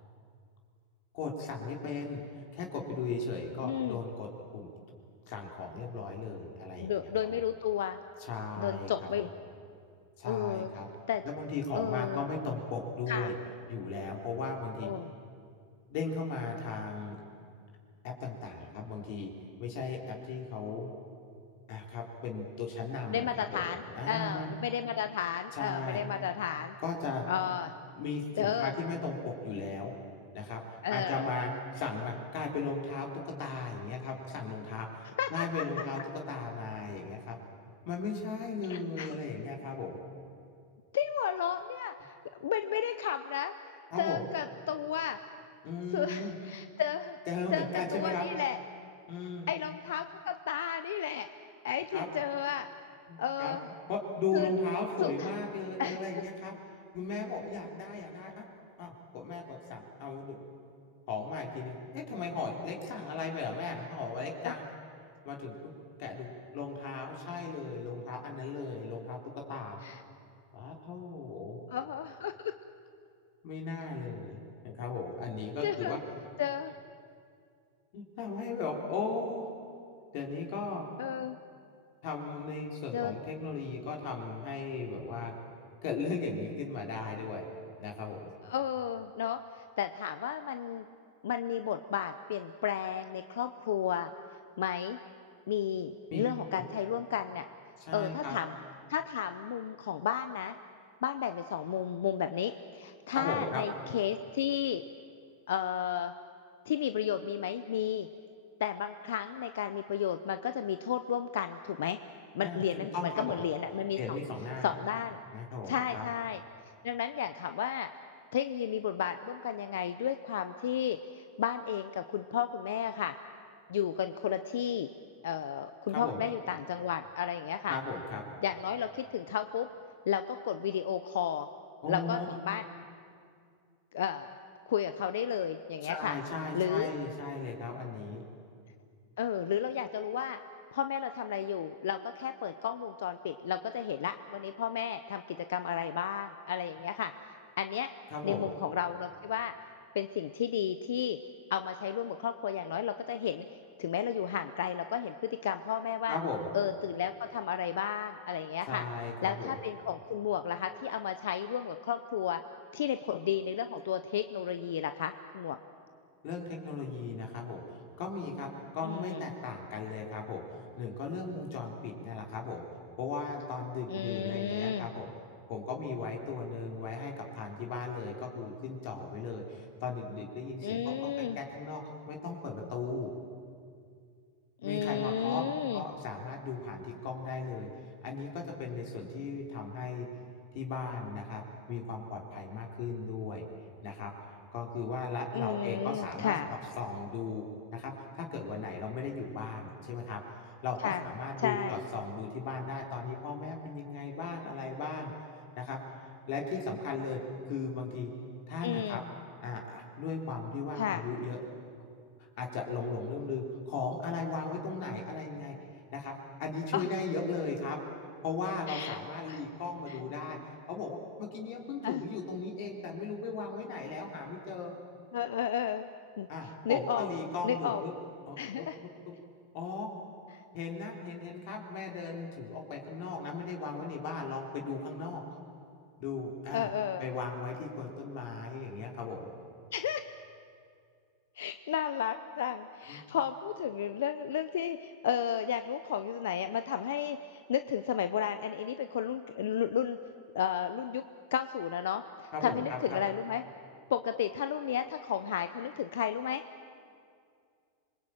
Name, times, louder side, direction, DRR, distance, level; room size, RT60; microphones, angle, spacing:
voice 1, 1.1-2.2 2.5-4.7 5.3-7.4 8.2-9.1 10.2-10.9 11.2-13.4 13.7-14.9 15.9-17.2 18.0-19.3 19.6-20.9 21.7-24.5 25.5-26.0 26.8-27.3 28.0-29.9 30.3-37.4 37.9-40.0 43.9-44.2 45.6-46.4 47.3-48.3 49.1-49.5 51.9-52.1 53.1-53.6 53.9-56.6 56.9-58.5 58.8-60.4 61.1-64.6 65.2-65.7 66.0-69.8 70.5-71.6 73.4-74.4 74.6-76.0 77.9-79.5 80.1-80.8 82.0-85.3 85.8-87.5 87.8-88.3 96.1-96.2 96.5-96.6 97.8-98.4 103.1-103.6 112.4-113.4 114.0-114.7 115.3-116.1 125.9-126.2 127.7-128.2 131.8-132.3 135.8-138.2 148.1-148.5 156.1-156.5 158.7-159.6 166.2-172.6 173.0-175.1 175.5-181.1 181.4-183.1 184.6-185.4 185.7-187.7 188.0-190.1 190.5-191.4 191.7-193.4 193.8-197.5 197.7-205.1 205.6-207.2 207.5-208.1 208.5-209.0 209.4-211.4 212.2-215.5 215.9-216.1 216.4-217.8 218.2-220.4 220.7-224.7 226.3-227.9 228.3-229.1 229.5-229.9 230.5-235.2 236.0-236.7 237.0-239.3 242.9-243.0 252.3-253.0, left 4 dB, 55° left, 1 dB, 3.8 m, -37 dB
voice 2, 3.6-4.0 6.8-8.0 8.6-9.3 10.2-10.7 11.1-11.2 11.7-12.2 13.1-13.3 14.8-15.1 23.1-26.7 27.3-27.7 28.4-28.7 30.8-31.2 35.2-35.6 38.7-39.1 40.9-42.2 42.4-43.5 44.0-45.2 45.9-47.2 47.5-48.6 49.5-51.3 51.6-52.7 53.2-53.7 54.3-54.5 55.0-55.3 55.8-56.0 64.2-64.5 69.8-70.0 71.7-72.5 75.6-76.0 76.4-76.7 81.0-81.4 82.9-83.1 88.4-90.8 91.2-94.1 94.6-95.0 95.5-97.5 97.9-98.5 98.9-100.6 101.0-104.8 105.5-106.1 106.7-108.1 108.6-112.0 112.3-114.2 114.6-115.2 115.6-116.4 116.8-117.9 118.3-123.1 123.7-124.9 125.2-127.8 128.4-129.7 130.1-131.5 131.9-132.6 133.9-134.3 134.7-136.2 136.5-136.9 139.2-140.4 140.7-147.1 147.6-147.9 148.2-149.5 149.9-151.2 151.5-153.5 153.8-156.2 156.5-158.8 159.2-162.4 162.7-165.6 168.8-169.2 173.9-174.9 180.6-181.4 184.6-185.8 195.3-196.5 200.8-201.0 201.4-201.8 208.6-209.0 210.8-211.0 216.7-216.9 218.7-219.0 219.3-219.4 219.9-220.0 221.8-222.0 225.1-225.9 226.2-226.3 226.6-227.1 227.4-227.8 228.4-228.8 230.3-230.4 236.5-237.0 239.7-240.0 241.4-250.0 250.3-251.0 251.3-253.4 253.9-256.4, left 10 dB, 85° left, 11 dB, 0.8 m, -33 dB
26.5 x 21.5 x 9.0 m, 2.3 s
supercardioid pair, 140°, 0 cm